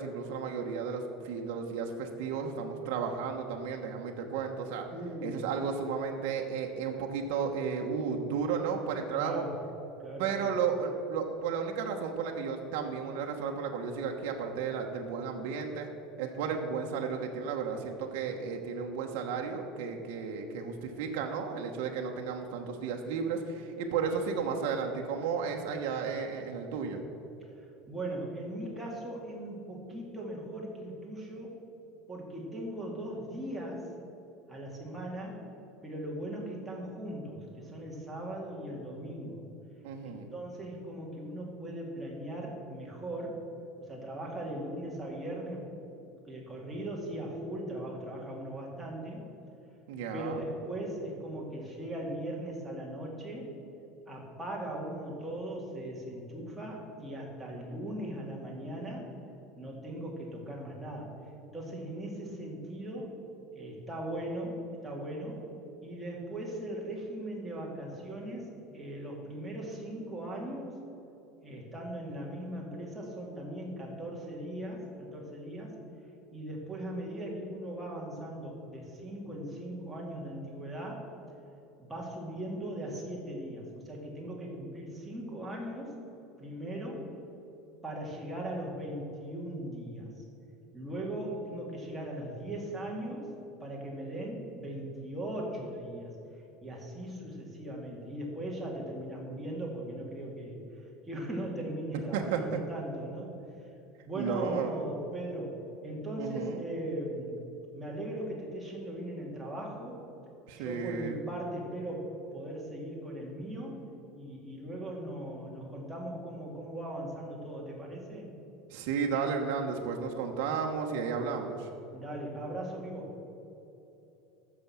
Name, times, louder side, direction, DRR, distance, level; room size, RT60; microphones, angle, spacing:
voice 1, 0.0-4.8 5.2-9.4 10.2-15.9 16.2-27.0 39.8-40.3 49.9-50.4 102.1-102.4 104.2-104.8 106.2-106.6 110.5-111.2 118.7-121.7, right 6 dB, 65° right, 1 dB, 1.2 m, -33 dB
voice 2, 4.9-5.4 9.1-9.5 10.0-10.5 27.5-31.5 32.1-33.9 34.5-35.4 35.8-39.4 40.3-43.4 43.8-45.6 46.3-49.2 50.1-53.5 54.1-59.1 59.5-61.1 61.5-63.2 63.5-65.4 65.8-70.8 71.4-75.7 76.3-81.1 81.8-85.9 86.4-87.1 87.8-90.1 90.7-93.3 93.6-96.1 96.6-103.3 104.1-107.4 107.7-110.0 110.6-113.8 114.1-118.3 121.9-123.2, right 1 dB, 5° right, -3 dB, 2.2 m, -39 dB
14.0 x 6.3 x 7.1 m, 3.0 s
cardioid pair, 170°, 0 cm